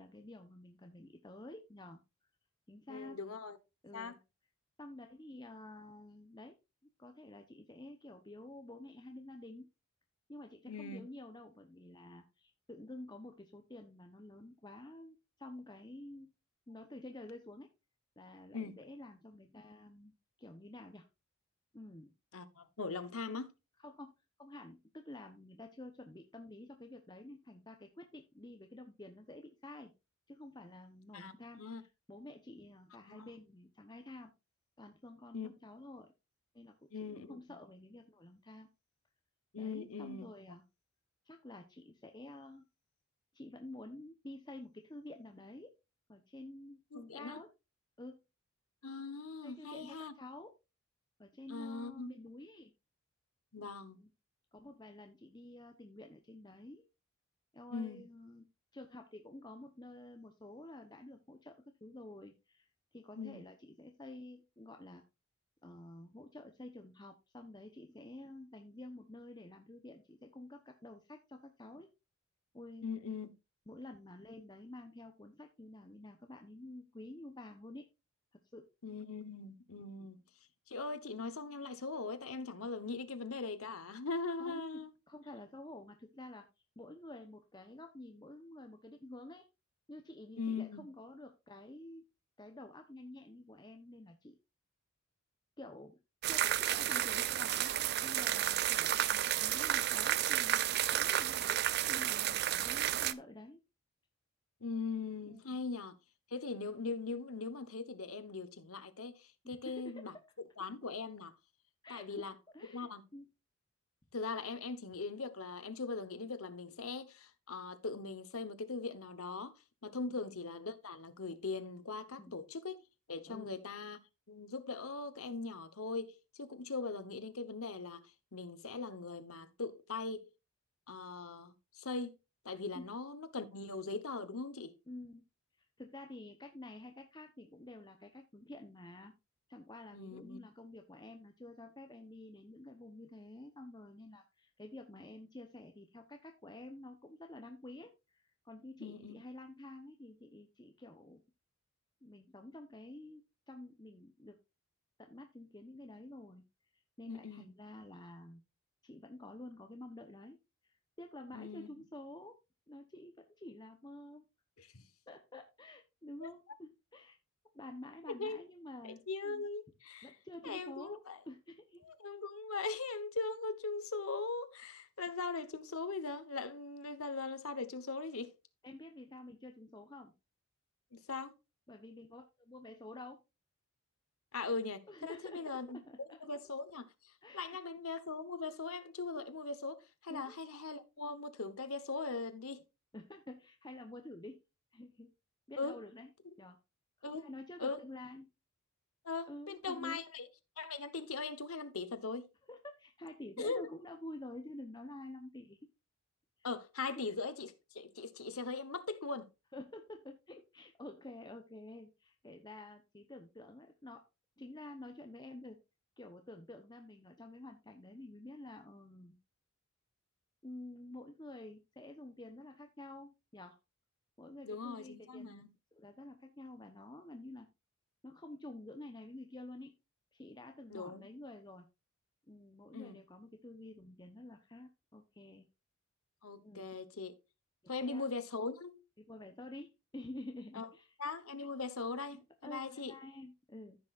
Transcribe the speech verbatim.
là cái điều mà mình cần phải nghĩ tới nhờ. Chính Ừ, xác. đúng rồi, Ừ. xác. Xong đấy thì ờ, đấy, có thể là chị sẽ kiểu biếu bố mẹ hai bên gia đình, nhưng mà chị sẽ không biếu Ừ, nhiều đâu, bởi vì là tự dưng có một cái số tiền mà nó lớn quá, xong cái nó từ trên trời rơi xuống ấy, là ừ. lại dễ làm cho người ta kiểu như nào nhỉ. Ừ. À, nổi lòng tham á. Không không không hẳn, tức là người ta chưa chuẩn bị tâm lý cho cái việc đấy, nên thành ra cái quyết định đi với cái đồng tiền nó dễ bị sai, chứ không phải là nổi lòng À, tham. à, Bố mẹ chị à, cả hai bên thì chẳng ai tham, toàn thương con ừ, thương cháu thôi, nên là cũng chị cũng không ừ, sợ về cái việc nổi lòng tham. ừ, Đấy, xong ừ. rồi à, chắc là chị sẽ à, chị vẫn muốn đi xây một cái thư viện nào đấy ở trên Thư vùng viện á. cao ấy. Ừ, À, xây thư hay viện cho các ha. cháu ở trên À, ờ, miền núi ấy. Ừ. vâng. Có một vài lần chị đi ờ, tình nguyện ở trên đấy. Eo ơi, Ừ, ờ, trường học thì cũng có một nơi, một số là đã được hỗ trợ các thứ rồi, thì có thể ừ, là chị sẽ xây, gọi là ờ, hỗ trợ xây trường học, xong đấy chị sẽ dành riêng một nơi để làm thư viện, chị sẽ cung cấp các đầu sách cho các cháu ấy. Ôi, ừ, ừ. mỗi lần mà lên đấy mang theo cuốn sách như nào như nào, các bạn ấy như quý như vàng luôn ý, thật sự. Ừ, ừ. Chị ơi, chị nói xong em lại xấu hổ ấy, tại em chẳng bao giờ nghĩ đến cái vấn đề này cả. Không, không phải là xấu hổ, mà thực ra là mỗi người một cái góc nhìn, mỗi người một cái định hướng ấy. Như chị thì chị lại Ừ, không có được cái cái đầu óc nhanh nhẹn như của em, nên là chị kiểu chưa chắc chị đã dùng từ bụng đỏ ấy, nhưng mà kiểu nếu như mà có thì sẽ làm theo, nhưng mà cái không đợi đấy. ừ, Ừ. hay nhờ. Thế thì nếu nếu nếu nếu mà thế thì để em điều chỉnh lại cái cái cái bảng dự toán của em nào. Tại vì là thực ra là thực ra là em em chỉ nghĩ đến việc là em chưa bao giờ nghĩ đến việc là mình sẽ ờ, tự mình xây một cái thư viện nào đó, mà thông thường chỉ là đơn giản là gửi tiền qua các Ừ. tổ chức ấy để cho Ừ. người ta giúp đỡ các em nhỏ thôi, chứ cũng chưa bao giờ nghĩ đến cái vấn đề là mình sẽ là người mà tự tay ờ, xây, tại vì là Ừ. nó nó cần nhiều giấy tờ đúng không chị? Ừ. Thực ra thì cách này hay cách khác thì cũng đều là cái cách hướng thiện mà, chẳng qua là ví dụ như là Ừ, công việc của em là chưa cho phép em đi đến những cái vùng như thế, xong rồi nên là cái việc mà em chia sẻ thì theo cách cách của em nó cũng rất là đáng quý ấy. Còn như ừ, chị thì chị ừ, hay lang thang ấy, thì chị chị kiểu mình sống trong cái, trong mình được tận mắt chứng kiến những cái đấy rồi, nên ừ, lại ừ, thành ra là chị vẫn có luôn có cái mong đợi đấy, tiếc là mãi chưa ừ. trúng số, nó chị vẫn chỉ là mơ, đúng không, bàn mãi bàn mãi nhưng mà Vậy chị ơi, vẫn chưa trúng em cũng số. vậy. Em cũng vậy, em chưa có trúng số. Làm sao để trúng số bây giờ? Là bây giờ là làm sao để trúng số đấy chị? Em biết vì sao mình chưa trúng số không? Sao? Bởi vì mình có bao giờ mua vé số đâu. À ừ nhỉ. Thế thế bây giờ mua vé số nhỉ? Lại nhắc đến vé số, mua vé số em cũng chưa bao giờ em mua vé số. Hay là hay là hay là mua mua thử cái vé số rồi đi. Hay là mua thử đi. Biết đâu Ừ. được đấy nhờ, không ai Ừ. nói trước được Ừ. tương lai. Ờ, Ừ, biết đâu hợp mai lý. lại em lại nhắn tin chị ơi em trúng hai lăm tỷ thật rồi. Hai tỷ rưỡi thôi cũng đã vui rồi, chứ đừng nói là hai lăm tỷ. Ờ, hai tỷ rưỡi chị chị chị chị sẽ thấy em mất tích luôn. Ok, ok, kể ra trí tưởng tượng ấy, nó chính ra nói chuyện với em rồi, kiểu tưởng tượng ra mình ở trong cái hoàn cảnh đấy, mình mới biết là ừ, ừ, mỗi người sẽ dùng tiền rất là khác nhau nhở, mỗi người cái Đúng tư rồi, duy chính về xác tiền mà. thực sự là rất là khác nhau, và nó gần như là nó không trùng giữa ngày này với người kia luôn ý. Chị đã từng hỏi Đúng. mấy người rồi, ừ, mỗi người Ừ. đều có một cái tư duy dùng tiền rất là khác. Ok. Ừ. Ok chị. Thế Thôi em đi mua à, vé số nhá. đi mua vé số đi. Ờ, đã, em đi mua vé số đây. Bye Ừ, bye bye bye chị. em. Ừ.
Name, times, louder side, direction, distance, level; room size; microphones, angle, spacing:
voice 1, 0.0-2.0 2.7-3.2 3.8-4.2 4.8-6.5 7.0-9.7 10.3-16.3 16.7-17.7 18.2-20.1 20.4-21.0 21.7-22.1 23.8-24.1 24.4-29.9 30.3-34.3 34.8-36.1 36.5-36.7 37.0-38.7 39.6-40.6 41.3-42.6 43.3-45.7 46.1-47.5 48.0-48.2 49.4-50.5 51.2-52.7 53.6-53.7 54.0-54.1 54.5-56.8 57.5-58.5 58.7-61.5 61.8-62.7 62.9-65.0 65.6-71.9 72.5-72.9 73.7-77.9 78.5-78.7 80.0-80.1 84.4-86.4 86.8-89.5 89.9-92.0 92.4-94.3 95.6-95.9 96.3-99.0 99.4-100.6 100.9-101.6 101.9-103.6 105.3-105.4 109.4-110.0 111.8-112.3 112.5-113.3 120.1-120.2 122.2-122.3 123.3-123.6 132.7-132.8 134.9-135.2 135.6-139.1 139.5-151.2 152.0-153.2 153.5-154.4 155.0-156.4 156.7-158.4 158.8-160.4 160.6-162.3 162.7-164.3 165.1-167.2 167.5-169.5 170.0-171.8 178.6-180.1 181.7-183.2 184.9-186.2 187.2-187.6 190.1-190.4 192.9-194.4 194.7-195.1 195.5-196.1 196.4-196.6 197.0-198.3 199.3-200.0 202.5-205.6 206.4-206.5 207.0-207.1 209.5-214.1 214.4-215.6 216.0-219.2 220.4-223.6 224.2-225.5 225.7-227.5 228.0-229.7 230.1-231.7 232.3-235.4 236.4-236.7 237.6-238.1 239.0-240.9 242.4-243.8, left 1 dB, 20° left, 0.8 m, -50 dB
voice 2, 2.9-3.6 3.9-4.2 10.7-11.0 18.5-18.8 22.3-23.5 31.1-31.8 33.1-33.3 35.3-35.5 36.9-37.4 39.5-40.3 46.9-47.4 48.8-50.1 51.5-52.1 53.5-54.0 57.7-58.0 63.2-63.4 72.8-73.3 78.8-80.2 80.7-84.9 90.4-90.9 104.6-105.9 106.3-110.1 110.6-111.3 111.9-112.3 112.7-113.0 114.1-119.5 119.8-122.8 123.1-124.0 124.3-130.2 130.9-132.1 132.4-134.7 139.9-140.4 148.8-149.2 157.1-157.5 161.3-161.7 164.6-164.8 166.2-166.3 168.2-168.4 168.8-170.1 170.4-171.2 171.8-178.3 180.9-181.3 184.3-185.8 186.2-186.9 187.3-192.6 195.6-195.8 197.0-197.3 197.6-197.8 199.0-200.2 200.6-202.3 203.4-203.6 206.4-209.3 224.4-225.5 230.7-231.1 232.7-233.0 236.2-237.1 237.7-238.8 240.5-240.7 241.0-242.9, left 4 dB, 85° left, 1.1 m, -40 dB
sound 1, 96.2-103.1, right 11 dB, 50° right, 0.4 m, -32 dB
14.5 x 6.1 x 2.5 m
head